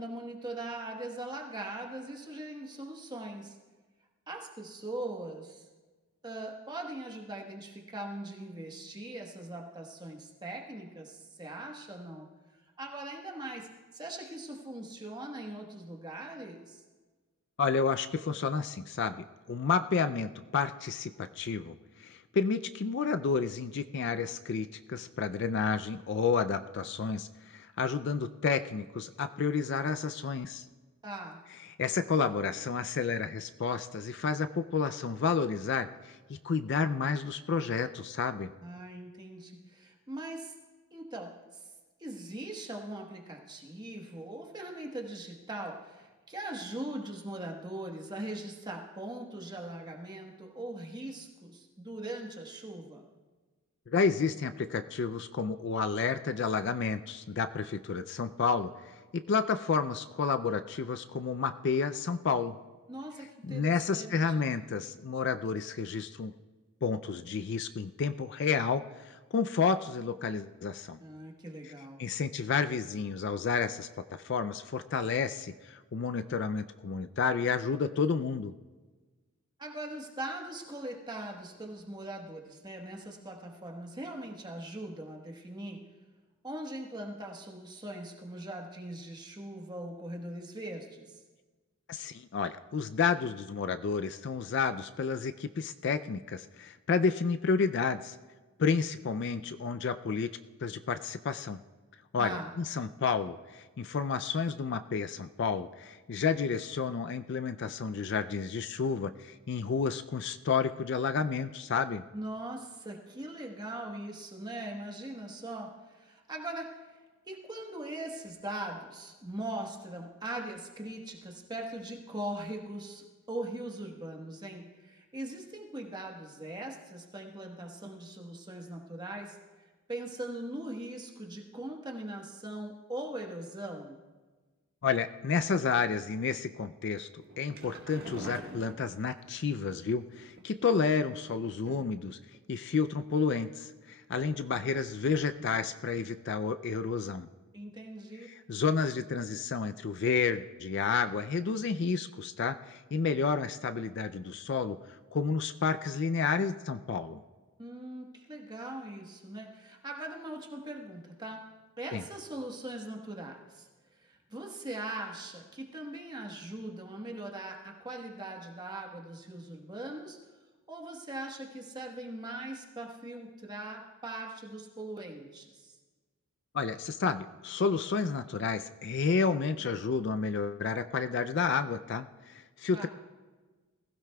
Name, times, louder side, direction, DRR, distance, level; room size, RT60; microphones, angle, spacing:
voice 1, 0.0-3.6 4.3-5.7 6.2-12.3 12.8-16.8 31.0-31.4 38.6-40.5 40.9-41.6 42.0-53.0 62.9-64.5 71.0-72.1 79.6-85.9 86.4-91.2 102.2-102.5 112.1-117.0 117.3-134.0 147.5-148.3 157.6-161.5 161.8-163.7 163.9-170.2 170.7-175.8 182.7-182.9, right 1 dB, 20° right, 2 dB, 1.2 m, -41 dB
voice 2, 17.6-21.7 22.0-30.6 31.8-38.5 53.9-62.6 63.4-66.3 66.8-71.0 72.0-73.9 74.2-78.5 91.9-98.2 98.6-100.3 100.6-101.6 102.1-112.0 134.8-142.2 142.5-147.3 148.3-154.8 155.1-157.2 161.9-162.0 176.5-182.9, left 5 dB, 55° left, 11 dB, 0.4 m, -31 dB
sound 1, 137.2-139.3 140.3-141.2 141.6-142.1 142.3-142.4 142.8-142.9, right 1 dB, 45° right, 1.6 m, -46 dB
21.0 x 15.5 x 2.3 m, 1.3 s
head